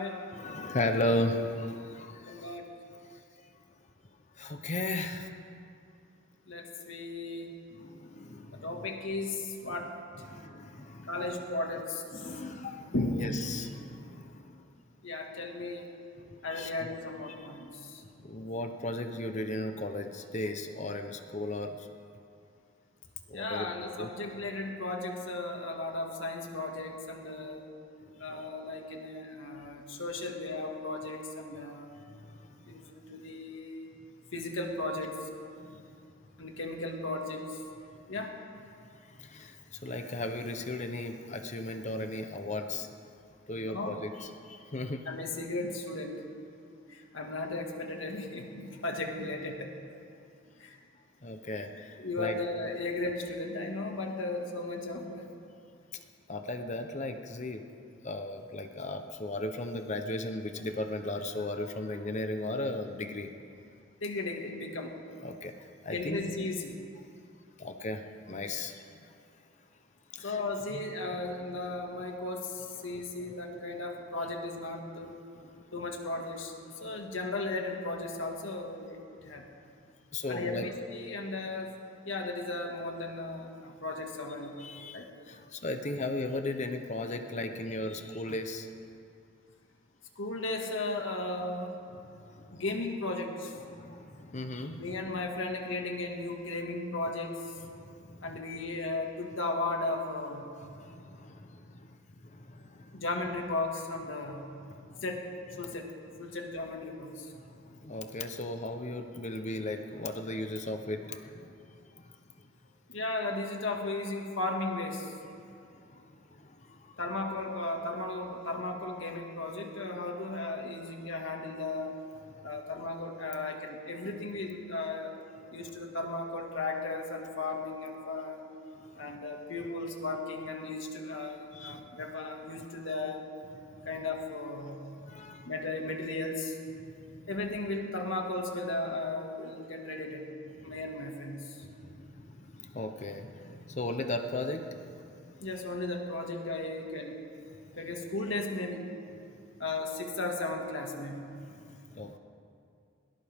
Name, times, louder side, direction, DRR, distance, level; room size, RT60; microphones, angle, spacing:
voice 1, 0.3-2.5 3.1-3.2 4.4-5.3 7.7-8.9 10.2-11.4 12.1-14.6 16.2-17.0 18.2-21.9 23.3-24.1 28.3-28.8 32.1-32.9 35.6-35.8 38.9-42.9 43.5-45.0 51.2-52.4 56.3-57.6 58.0-63.3 65.2-65.5 65.8-66.4 67.6-68.0 68.3-68.8 70.1-70.4 70.7-70.8 73.3-73.4 75.4-75.6 76.8-77.0 80.1-80.7 84.6-88.7 92.0-92.6 93.6-94.9 97.6-98.3 100.6-101.9 102.3-103.0 104.6-105.0 107.3-112.1 115.8-117.0 122.3-122.5 128.7-129.2 131.5-131.8 132.6-132.7 133.6-133.7 135.0-135.5 136.8-137.3 140.6-140.7 141.6-145.0 145.3-145.4 151.5-152.2, left 2 dB, 35° left, 6 dB, 0.8 m, -37 dB
voice 2, 2.1-2.7 6.5-7.6 8.5-9.9 11.1-12.3 12.9-13.3 15.0-15.9 16.4-18.0 23.3-27.6 28.2-31.9 32.7-33.9 34.3-35.2 36.4-37.6 38.1-38.3 43.5-43.9 45.1-46.2 46.9-49.7 50.6-50.7 52.0-55.2 64.0-64.9 65.9-66.7 70.2-75.2 75.7-76.5 76.8-79.4 80.3-81.7 82.0-84.6 84.9-85.1 90.2-91.7 92.5-93.5 94.8-97.4 98.2-100.5 102.9-104.5 105.0-105.3 105.6-105.9 106.2-107.3 112.9-115.1 117.0-122.0 122.4-125.1 125.5-128.5 129.0-133.2 133.9-134.8 135.5-136.5 137.3-140.3 140.6-141.6 145.4-147.2 147.8-148.9 149.6-151.2, left 2 dB, 70° left, 2 dB, 2.0 m, -35 dB
21.0 x 18.5 x 3.6 m, 2.4 s
head